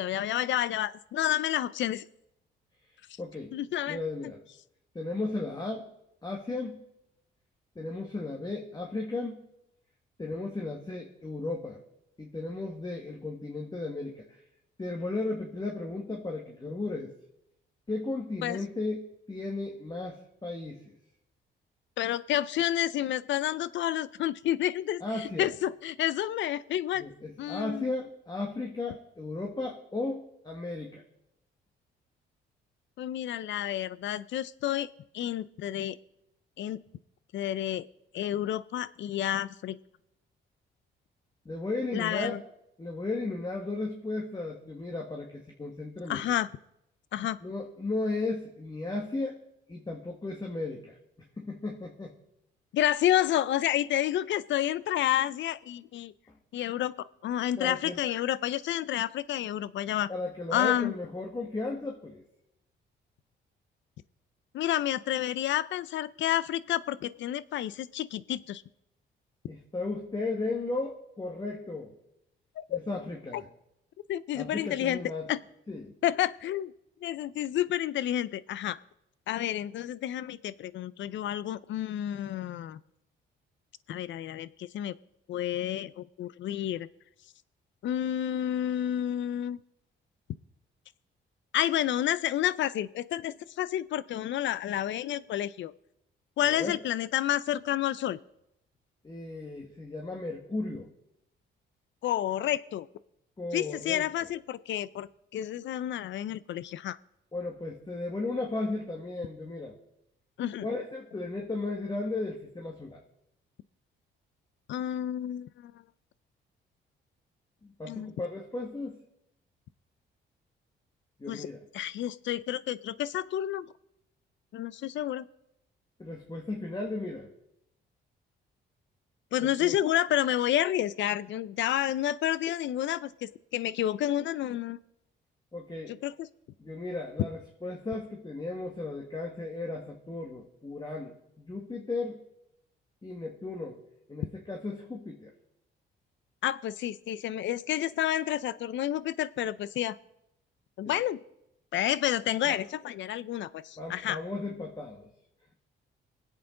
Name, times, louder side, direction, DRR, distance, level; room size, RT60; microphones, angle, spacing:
voice 1, 0.0-2.0 3.5-4.0 18.4-18.6 22.0-27.0 27.4-27.9 33.0-36.0 36.6-36.8 37.3-37.8 38.1-39.8 41.9-42.4 46.1-46.5 47.1-47.4 52.7-56.1 56.5-60.1 60.5-60.9 64.5-68.6 72.6-72.8 73.3-73.4 74.1-75.0 75.3-75.4 76.0-76.7 77.0-78.8 79.3-82.8 83.9-84.9 85.3-86.9 87.8-89.6 91.5-95.7 96.4-98.2 102.0-102.9 103.5-107.0 110.4-110.6 114.7-115.7 117.9-118.1 121.3-121.5 121.7-123.7 124.5-125.2 129.3-134.8 135.9-136.3 146.4-150.0 150.8-151.2 151.7-154.2, left 12 dB, 70° left, 18 dB, 0.5 m, -30 dB
voice 2, 3.2-3.5 3.9-4.4 5.0-5.9 6.2-6.8 7.8-9.4 10.2-11.8 12.2-14.3 14.8-17.1 17.9-20.9 25.0-25.5 27.0-31.0 41.5-42.4 42.8-46.3 47.4-49.4 49.7-51.0 51.4-52.1 57.6-58.0 60.1-62.2 69.5-71.9 72.7-73.5 74.3-75.3 75.7-75.9 96.4-96.8 99.0-100.9 103.4-104.1 107.3-109.8 110.6-113.0 117.6-119.0 121.2-121.6 126.0-127.3 129.6-129.8 135.5-136.0 136.6-142.2 143.0-143.8 144.1-145.3 150.9-151.0 152.5-152.6 153.8-155.1, left 2 dB, 20° left, 1 dB, 1.6 m, -35 dB
21.0 x 8.3 x 3.8 m, 0.83 s
cardioid pair, 90°, 20 cm